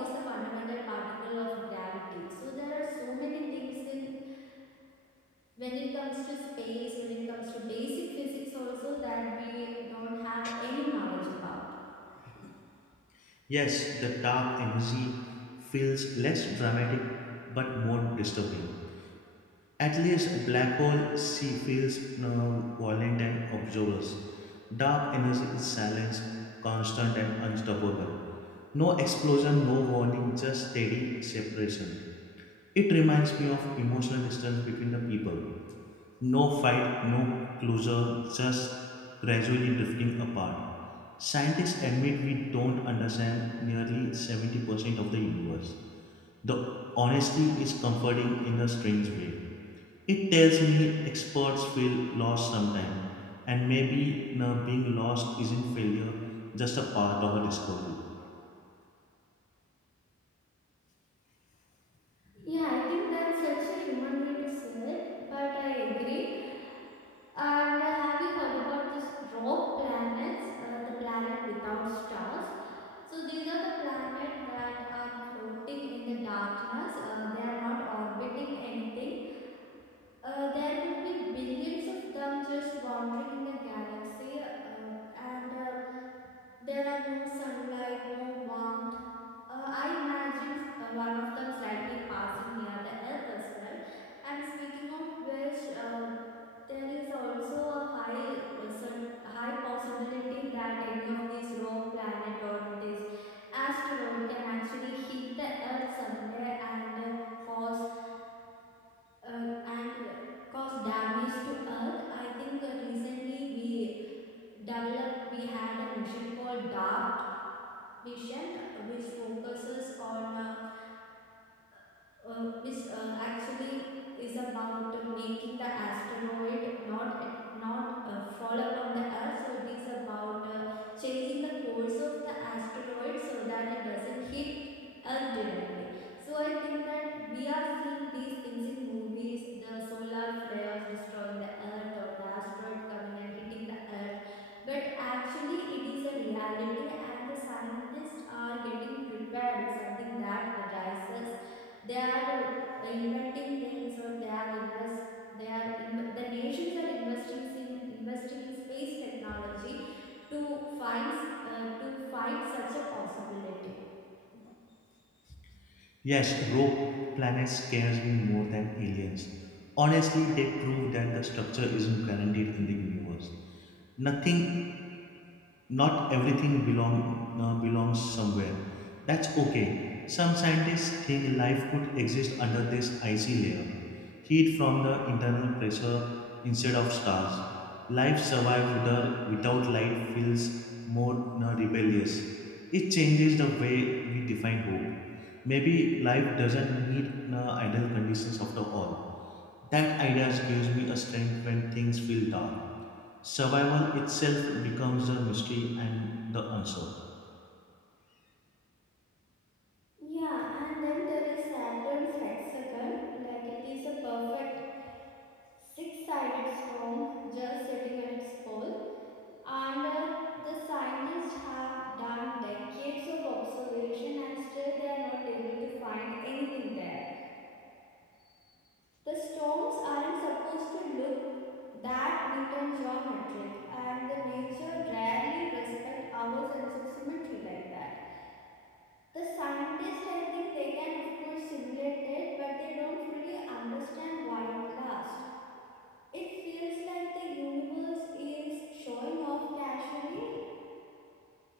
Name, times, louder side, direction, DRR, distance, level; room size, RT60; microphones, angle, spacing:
voice 1, 0.0-4.5 5.6-11.6 62.4-66.8 67.3-79.6 80.2-86.0 86.6-88.9 89.5-96.1 96.7-107.1 107.4-108.1 109.2-110.2 110.5-114.2 114.5-117.1 118.0-120.9 121.7-121.8 122.2-123.8 124.1-134.5 135.0-152.5 152.7-154.9 155.3-163.7 210.0-214.5 214.8-214.9 215.8-218.8 219.4-227.0 229.0-231.2 231.7-238.2 239.1-245.1 246.1-250.4, left 1 dB, 20° left, -6 dB, 1.2 m, -36 dB
voice 2, 13.5-15.2 15.7-17.1 17.5-18.7 19.8-24.2 24.7-26.2 26.6-28.1 28.7-31.9 32.8-35.4 36.2-38.7 39.2-40.6 41.2-45.7 46.4-46.7 47.0-49.4 50.1-53.0 53.5-56.2 56.5-58.0 164.3-164.4 166.0-166.8 167.2-169.3 169.8-173.3 174.0-174.5 175.7-178.6 179.1-179.8 180.1-183.7 184.2-186.1 186.4-187.4 187.9-190.5 190.9-192.2 192.7-194.9 195.4-198.9 199.7-202.5 203.2-206.9, left 2 dB, 40° left, 3 dB, 0.5 m, -29 dB
10.5 x 4.0 x 3.5 m, 2.8 s
head